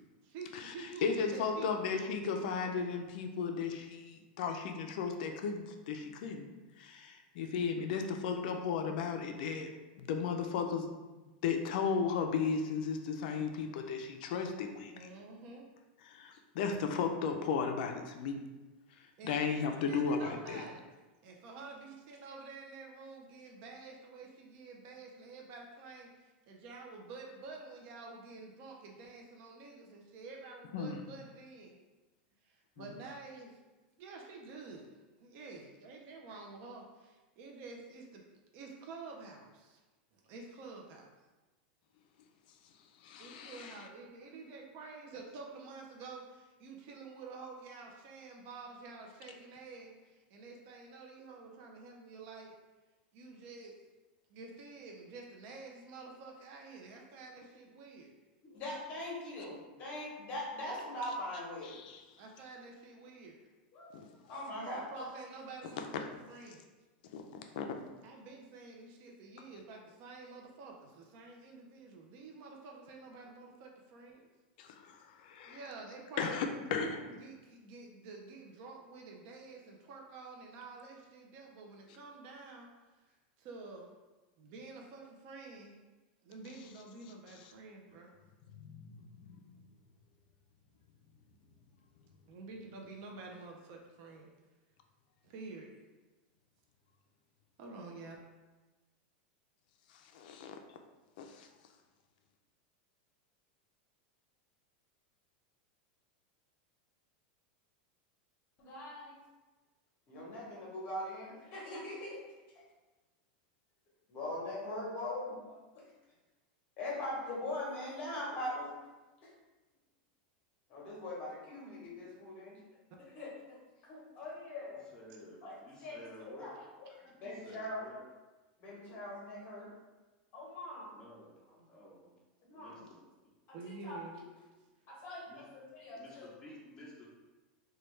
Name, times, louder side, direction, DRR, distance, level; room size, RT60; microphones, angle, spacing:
voice 1, 0.2-1.7 14.9-15.7 19.2-20.8 21.2-31.8 32.8-33.5 34.0-38.2 38.5-39.8 40.3-41.1 43.2-52.6 53.1-53.7 54.3-58.1 62.2-63.4 64.5-66.7 68.0-74.3 75.5-76.4 76.8-82.7 83.1-83.9 84.4-85.8 86.2-88.1 92.3-94.3 95.2-95.8 97.6-98.2 133.5-134.2, right 3 dB, 40° right, 0 dB, 0.4 m, -49 dB
voice 2, 1.0-6.5 6.8-9.7 10.0-10.9 11.4-15.1 16.0-18.4 19.0-20.6 30.7-31.0 32.8-32.9 43.4-43.7 61.6-62.0 63.9-64.0 65.8-65.9 67.1-67.2 67.6-67.7 74.6-75.6 76.2-77.0 88.7-89.4 99.9-100.5 101.2-101.5, left 5 dB, 60° left, 4 dB, 0.3 m, -35 dB
voice 3, 58.5-61.8 63.7-63.9 64.3-65.1 108.6-109.1 110.1-112.2 114.1-115.6 116.8-118.7 119.2-119.3 120.7-122.6 123.1-123.6 123.9-124.8 125.4-125.5 125.8-126.6 127.2-127.8 128.6-129.7 130.3-131.0 132.5-132.8 133.5-133.6 133.8-134.2 134.9-136.3, left 1 dB, 35° left, -4 dB, 0.9 m, -41 dB
voice 4, 124.7-126.6 127.0-128.0 130.9-131.4 131.7-132.1 132.5-133.2 135.3-135.5 135.9-137.1, left 1 dB, 10° left, -5 dB, 0.7 m, -54 dB
3.1 x 2.2 x 3.1 m, 1.2 s
supercardioid pair, 165°, 5 cm